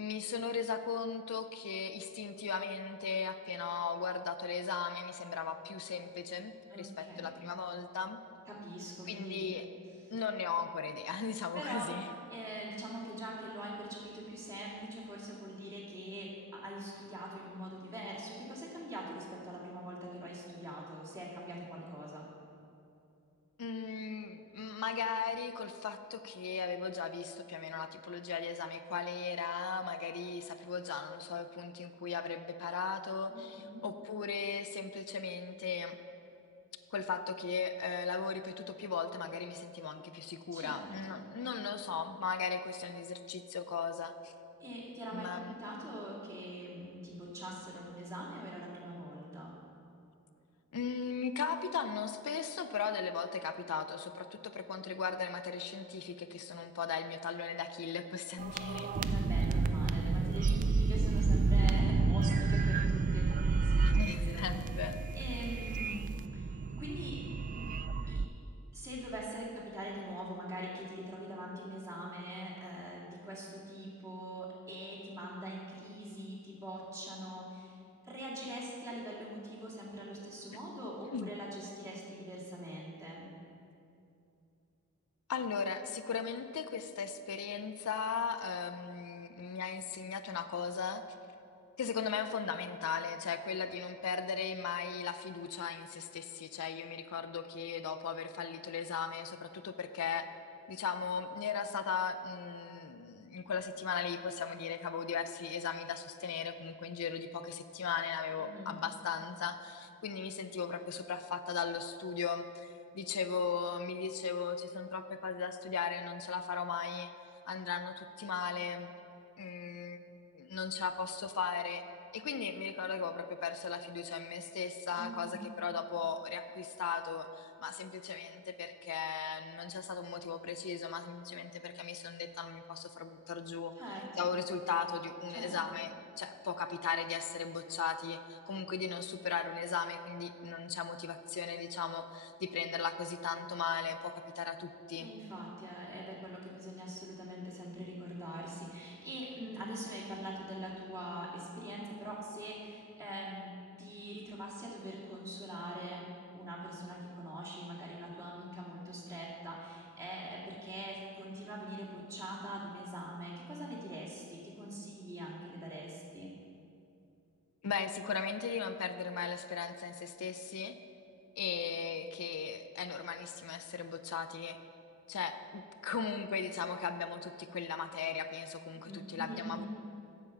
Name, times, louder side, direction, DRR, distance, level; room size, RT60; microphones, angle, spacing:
voice 1, 0.0-8.2 9.1-9.7 10.1-12.1 23.6-36.0 36.9-44.3 45.1-45.6 50.7-58.9 63.8-65.0 81.1-81.3 85.3-91.0 91.8-100.3 100.7-117.1 117.5-118.9 119.4-120.0 120.3-121.8 122.1-133.7 134.2-145.1 167.6-170.8 171.4-174.6 175.1-179.6, left 6 dB, 80° left, 10 dB, 0.5 m, -37 dB
voice 2, 6.7-7.3 8.6-9.6 11.5-11.9 12.3-22.3 33.3-33.8 40.5-41.3 44.6-49.6 58.9-64.4 65.1-66.0 66.3-66.5 66.8-67.2 67.5-68.2 68.7-69.5 69.7-83.3 108.4-108.8 124.9-125.4 133.7-134.3 135.3-135.6 144.9-156.1 156.3-166.3 178.8-179.7, equal, 15° right, -6 dB, 2.2 m, -44 dB
sound 1, 58.4-68.2, right 4 dB, 35° right, 0.3 m, -30 dB
8.1 x 7.3 x 6.9 m, 2.7 s
head